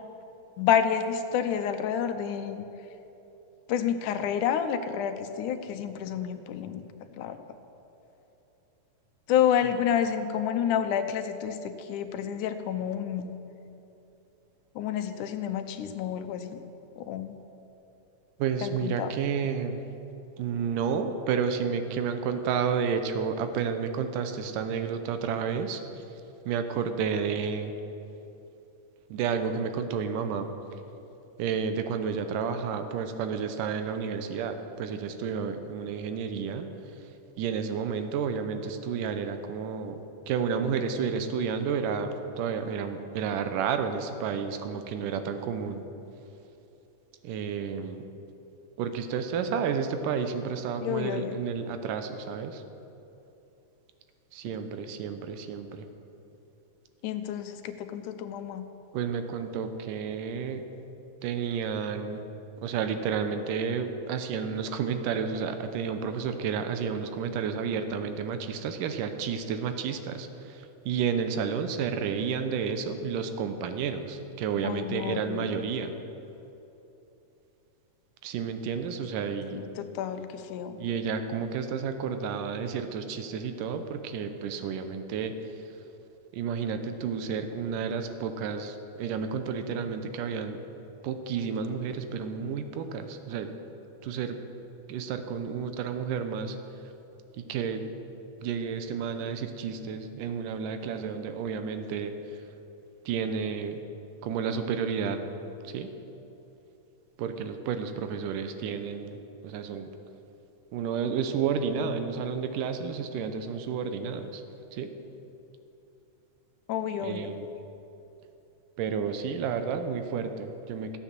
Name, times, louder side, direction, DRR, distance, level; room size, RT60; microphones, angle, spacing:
voice 1, 0.6-2.6 3.7-6.8 7.2-7.4 9.3-13.3 14.8-16.6 17.0-17.4 18.6-19.1 50.8-51.4 57.0-58.7 74.6-75.6 79.5-80.8 116.7-117.3, left 9 dB, 80° left, 8 dB, 2.2 m, -29 dB
voice 2, 18.4-19.8 20.4-25.8 26.5-27.7 29.1-30.5 31.4-36.7 37.4-40.0 40.3-45.8 47.2-48.1 48.8-52.6 54.3-55.9 58.9-60.6 61.2-62.2 62.6-76.0 78.2-79.6 80.8-85.4 86.3-90.6 91.0-93.5 94.0-94.4 94.9-96.6 97.4-97.9 98.4-102.1 103.1-103.8 104.2-105.2 105.7-105.9 107.2-109.2 109.4-109.9 110.7-114.4 114.7-114.9 117.0-117.5 118.8-121.0, right 6 dB, 90° right, 8 dB, 2.5 m, -31 dB
14.5 x 9.3 x 7.4 m, 2.9 s
omnidirectional pair, 3.6 m